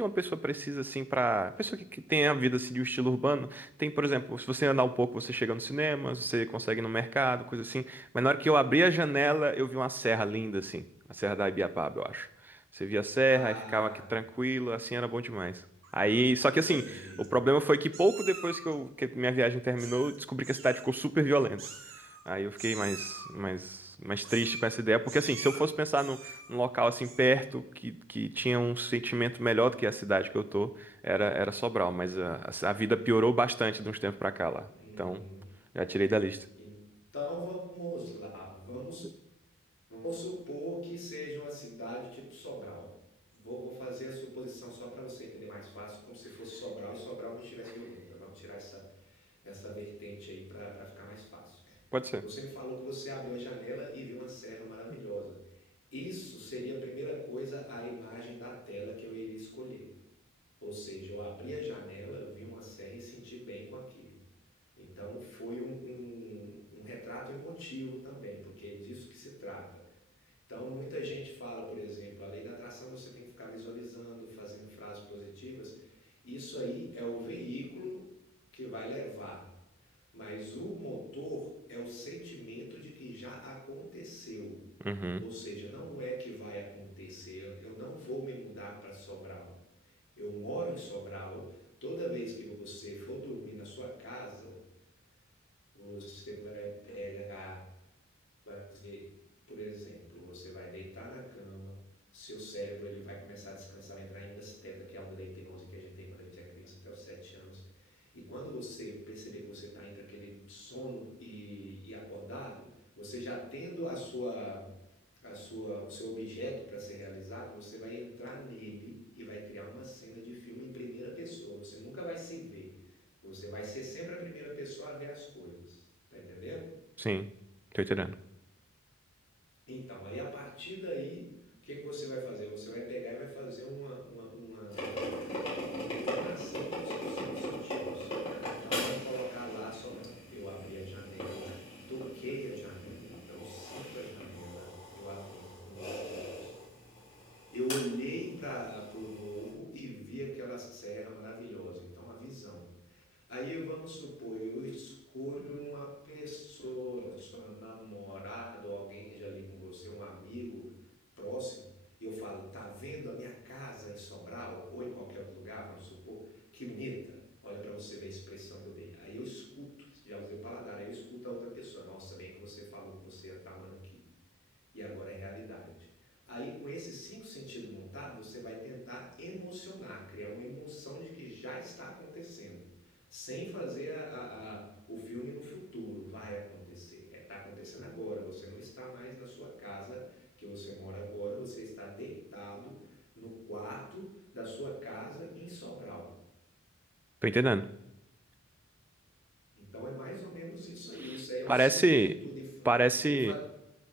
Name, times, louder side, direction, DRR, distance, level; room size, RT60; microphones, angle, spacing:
voice 1, 0.0-10.8 11.1-15.6 15.9-16.8 17.3-21.6 22.3-34.7 35.0-35.2 35.7-36.5 51.9-52.2 84.8-85.2 127.0-127.3 127.7-128.1 197.2-197.6 201.0-201.2 201.5-202.1 202.7-203.3, right 1 dB, 10° right, 14 dB, 0.3 m, -29 dB
voice 2, 13.3-14.0 16.5-17.2 34.8-35.5 36.6-36.8 37.1-39.1 39.9-42.9 43.3-51.8 52.2-59.9 60.6-64.2 64.8-69.8 70.2-78.0 78.5-79.4 80.1-84.6 85.2-89.5 89.8-94.6 95.7-97.6 98.5-99.0 99.5-101.8 102.1-112.6 113.0-114.7 115.2-122.7 123.2-126.7 129.7-131.3 131.6-135.1 135.8-138.1 138.6-141.5 141.9-144.7 144.9-146.5 147.5-153.0 153.3-160.7 161.2-161.7 162.0-174.0 174.7-175.9 176.3-196.1 199.5-202.7 203.1-203.3, equal, 60° left, -3 dB, 4.6 m, -43 dB
Meow, 15.8-16.2 16.6-17.3 17.9-18.7 19.8-20.2 20.4-20.9 21.6-22.3 22.6-23.3 24.2-24.7 25.0-25.6 25.9-26.5 27.0-27.4, right 6 dB, 70° right, 1.6 m, -44 dB
sound 1, 134.7-149.5, equal, 30° left, 4.8 m, -40 dB
9.8 x 9.7 x 4.3 m, 0.86 s
head